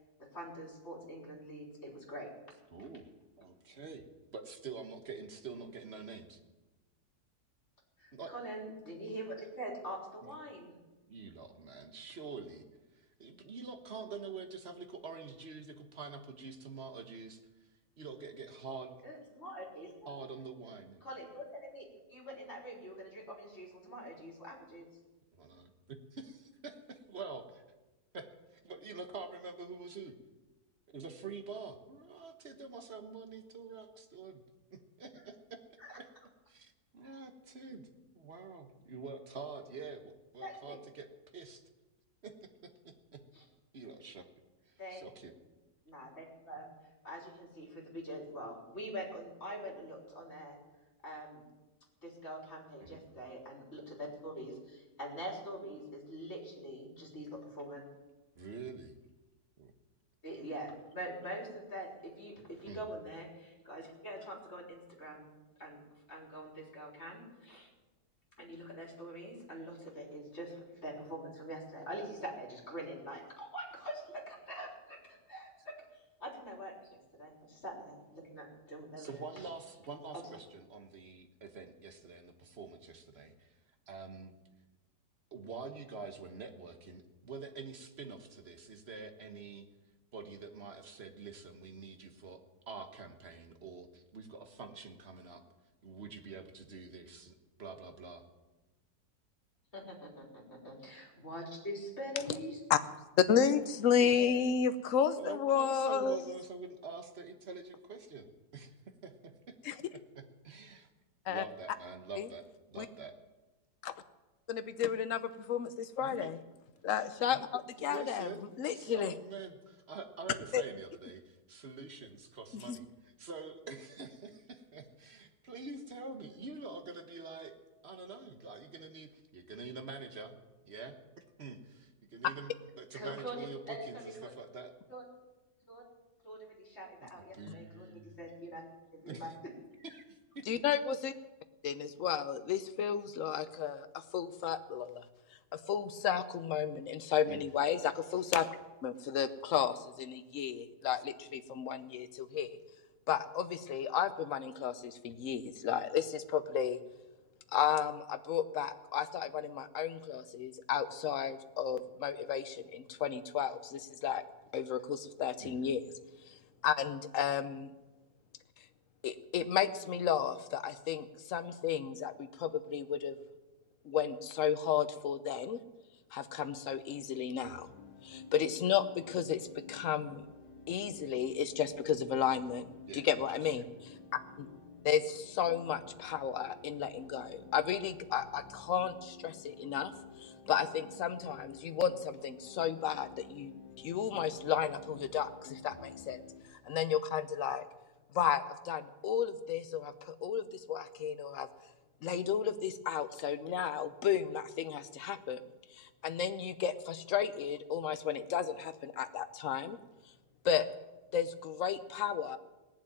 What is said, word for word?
the Fandom Sports England Leeds, it was great. Oh, okay. But still, I'm not getting, still not getting no names. Like, Colin, didn't you hear what they said? Ask the wine. You lot, man, surely. You lot can't go nowhere, just have little orange juice, little pineapple juice, tomato juice. You lot get get hard, tomato juice. hard on the wine. Colin, you're telling me you went in that room, you were going to drink orange juice or tomato juice or apple juice? I know. Well, but you lot can't remember who was who. It was a free bar. I tell them myself money to Rockstone. I did. Wow. You worked hard, yeah. Worked hard to get pissed. You lot shocking. Shocking. Nah, they, um, as you can see through the video as well, we went on. I went and looked on their um, this girl campaign yesterday and looked at their stories, and their stories is literally just these lot performing. Really? It, yeah, but most of them, if you if you go on there, guys, you can get a chance to go on Instagram and and go on This Girl Can, and you look at their stories. A lot of it is just their performance from yesterday. I literally sat there just grinning, like, oh my gosh, look at them, look at them. Look. I did their work yesterday. I just sat there looking at doing their So one last one last question on the event yesterday and the performance yesterday. Um, while you guys were networking, were there any spin-offs to this? Is there any body that might have said, listen, we need you for our campaign, or we've got a function coming up, would you be able to do this, blah, blah, blah? Watch this space. Absolutely, of course there was. I wouldn't ask the intelligent question. uh, Love that, man, love that, love that. Going to be doing another performance this Friday. Like, shout out the gal there, literally. Oh, man. I, I heard the saying the other day, solutions cost money. So, please tell me, you lot are going to be like, I don't know, like you're going to need, you're going to need a manager, yeah? You're going to need a, to manage all your bookings and stuff like that. Claude, Claude, Claude really shouted that out yesterday. Claude really said, you know, do you know what's interesting as well? This feels like a, a full circle, a full circle moment in so many ways, like a full circle moment for the classes in a year, like literally from one year till here. But obviously, I've been running classes for years. Like this is probably, um, I brought back, I started running my own classes outside of motivation in twenty twelve. So this is like over a course of thirteen years. And um, it, it makes me laugh that I think some things that we probably would have went so hard for then have come so easily now. But it's not because it's become easily, it's just because of alignment. Do you get what I mean? And there's so much power in letting go. I really, I, I can't stress it enough, but I think sometimes you want something so bad that you, you almost line up all your ducks, if that makes sense. And then you're kind of like, right, I've done all of this, or I've put all of this work in, or I've laid all of this out, so now, boom, that thing has to happen. And then you get frustrated almost when it doesn't happen at that time. But there's great power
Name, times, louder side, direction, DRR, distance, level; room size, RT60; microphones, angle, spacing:
voice 1, 0.3-2.3 8.0-10.7 19.0-20.1 21.0-21.8 22.1-24.9 35.8-35.9 40.4-40.8 43.3-43.4 44.8-45.0 45.9-46.7 47.0-50.6 51.0-51.5 52.0-57.9 60.2-65.3 65.6-65.8 66.1-67.7 68.4-75.0 75.3-79.5 80.1-80.2 99.7-102.6 132.9-133.4 133.7-134.3 134.9-135.0 135.7-135.8 136.2-138.6 138.9-139.3 139.8-140.0, equal, 40° left, -2 dB, 4.2 m, -44 dB
voice 2, 2.7-3.1 3.4-4.1 4.3-6.4 8.1-8.3 11.1-12.6 13.2-17.4 18.0-19.0 20.1-21.0 25.3-27.6 28.1-30.2 30.9-34.4 34.7-35.6 35.9-36.1 36.5-37.9 38.1-41.1 41.3-41.6 42.2-43.2 43.7-44.3 44.6-45.3 52.8-53.0 58.3-59.0 59.6-59.7 62.7-62.8 79.0-83.5 83.9-84.3 85.3-89.6 90.1-95.4 95.8-98.2 104.0-104.5 105.2-108.3 108.5-109.6 110.1-110.9 111.3-113.1 116.0-116.3 117.8-118.4 118.7-127.5 127.8-130.3 130.6-131.0 131.4-134.7 137.0-138.2 139.1-139.4 139.8-140.6 147.3-147.5 165.4-165.6 177.4-177.6 182.3-182.5 182.8-183.1 195.7-195.9, right 4 dB, 40° right, 6 dB, 1.4 m, -46 dB
voice 3, 103.2-106.3 109.6-109.8 111.3-111.4 112.2-112.3 112.8-112.9 113.8-113.9 114.5-116.4 116.8-118.3 118.6-119.1 120.5-120.6 122.5-122.8 140.5-141.1 141.6-145.0 145.5-148.5 148.8-152.6 153.1-156.8 157.5-164.2 164.5-165.8 166.3-167.7 169.0-173.2 173.8-175.6 176.1-177.7 178.0-180.2 180.7-183.6 184.4-184.5 184.8-189.9 190.2-193.5 193.8-196.2 196.5-197.6 198.1-201.5 202.0-205.4 205.7-209.8 210.4-210.7 211.1-212.4, left 8 dB, 60° left, 12 dB, 1.1 m, -33 dB
sound 1, 177.6-196.4, left 5 dB, 80° left, 1.9 m, -52 dB
18.0 x 7.5 x 9.0 m, 1.1 s
omnidirectional pair, 1.8 m